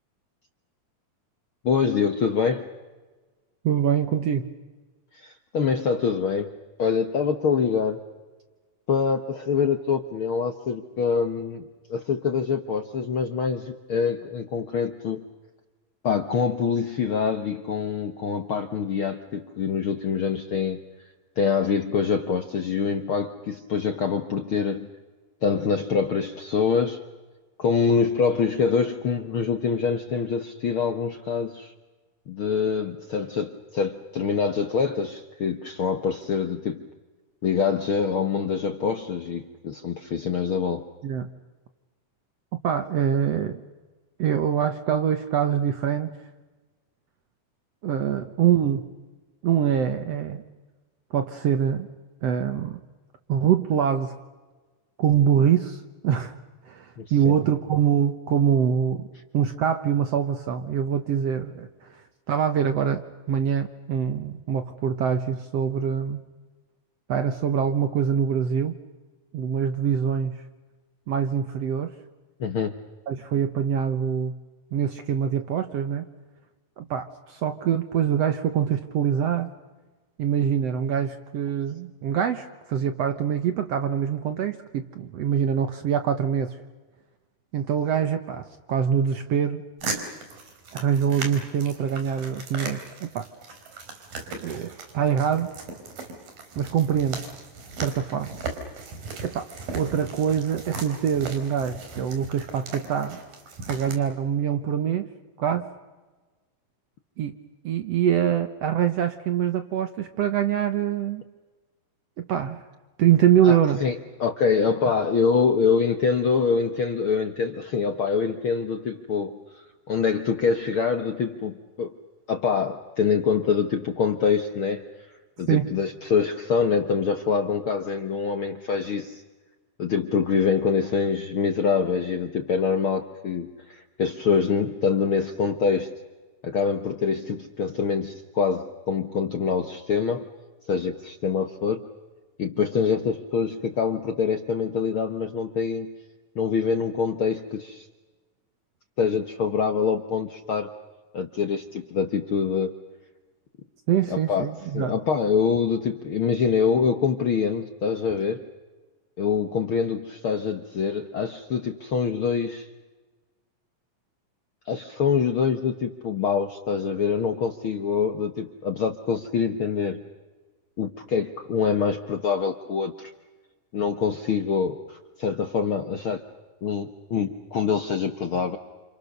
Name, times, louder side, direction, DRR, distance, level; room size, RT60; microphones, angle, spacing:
voice 1, 1.6-2.7 5.1-6.5 6.8-8.0 8.9-15.3 16.0-20.8 21.4-24.9 25.4-27.0 27.6-31.7 32.3-36.9 37.4-40.9 57.0-57.3 72.4-72.7 113.4-122.0 122.3-124.9 125.4-129.2 129.8-135.9 136.4-140.3 140.7-141.9 142.4-145.9 146.3-147.9 149.0-150.7 151.1-152.7 154.1-154.5 154.7-158.5 159.2-162.7 164.7-170.0 170.8-173.1 173.7-176.2 176.6-178.6, left 6 dB, 60° left, 7 dB, 1.4 m, -25 dB
voice 2, 3.6-4.5 41.0-41.3 42.6-43.6 44.2-46.1 47.8-48.9 49.4-50.4 51.1-51.9 52.2-52.8 53.3-54.2 55.0-56.4 56.7-59.1 59.3-61.7 62.3-66.2 67.1-68.7 69.3-70.4 71.1-72.0 73.1-74.4 74.7-76.1 76.8-79.5 80.2-86.6 87.5-89.6 90.7-93.3 94.4-95.5 96.6-97.3 97.8-98.3 99.2-103.2 103.7-105.1 105.4-105.7 107.2-107.4 107.6-111.2 112.2-112.6 113.0-113.8 125.5-125.7 153.9-154.9, right 8 dB, 65° right, 9 dB, 1.7 m, -24 dB
sound 1, 89.8-104.0, right 3 dB, 80° right, 5.6 m, -38 dB
29.0 x 29.0 x 6.7 m, 1.2 s
omnidirectional pair, 4.0 m